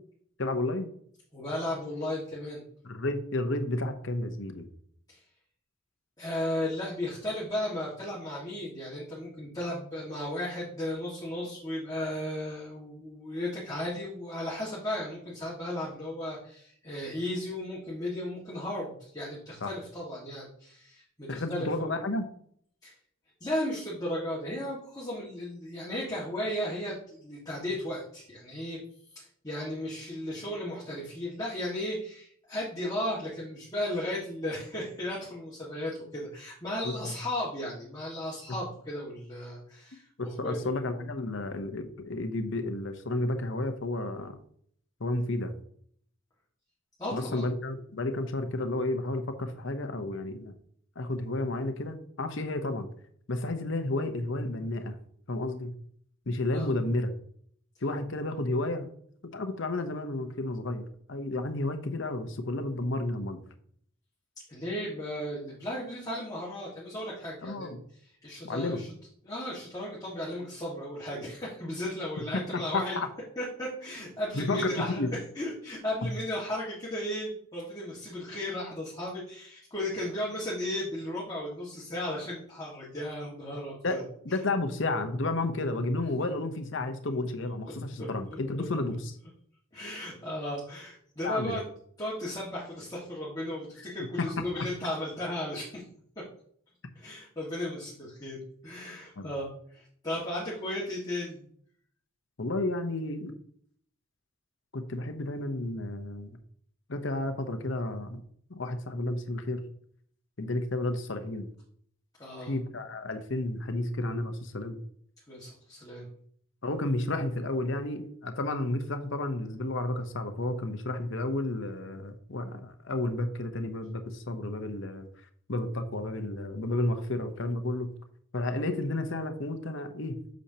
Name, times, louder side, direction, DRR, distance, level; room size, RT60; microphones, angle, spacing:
voice 1, 0.4-0.9 2.8-4.7 19.6-19.7 21.3-22.3 36.8-37.1 40.2-44.3 45.0-45.5 47.1-50.5 51.0-52.9 53.3-55.0 55.3-55.7 56.3-57.1 57.8-58.9 59.2-63.4 67.4-67.8 68.4-68.8 72.7-73.1 74.3-75.1 83.8-89.2 91.2-91.6 94.2-94.3 99.2-99.3 102.4-103.3 104.7-106.3 106.9-108.2 108.5-109.6 110.4-111.5 112.5-114.8 116.6-125.1 125.5-127.9 128.3-130.2, left 2 dB, 60° left, 7 dB, 0.9 m, -31 dB
voice 2, 1.3-2.6 5.1-5.2 6.2-21.9 22.8-22.9 23.4-28.8 29.1-40.8 47.0-47.5 56.5-56.7 64.5-68.9 69.2-73.0 73.4-75.0 75.3-84.0 84.3-84.4 88.0-88.1 89.7-91.6 92.0-95.8 97.0-98.4 98.6-101.5 112.2-112.6 115.3-116.1, left 1 dB, 20° left, -7 dB, 1.8 m, -35 dB
8.5 x 6.4 x 2.9 m, 0.62 s
head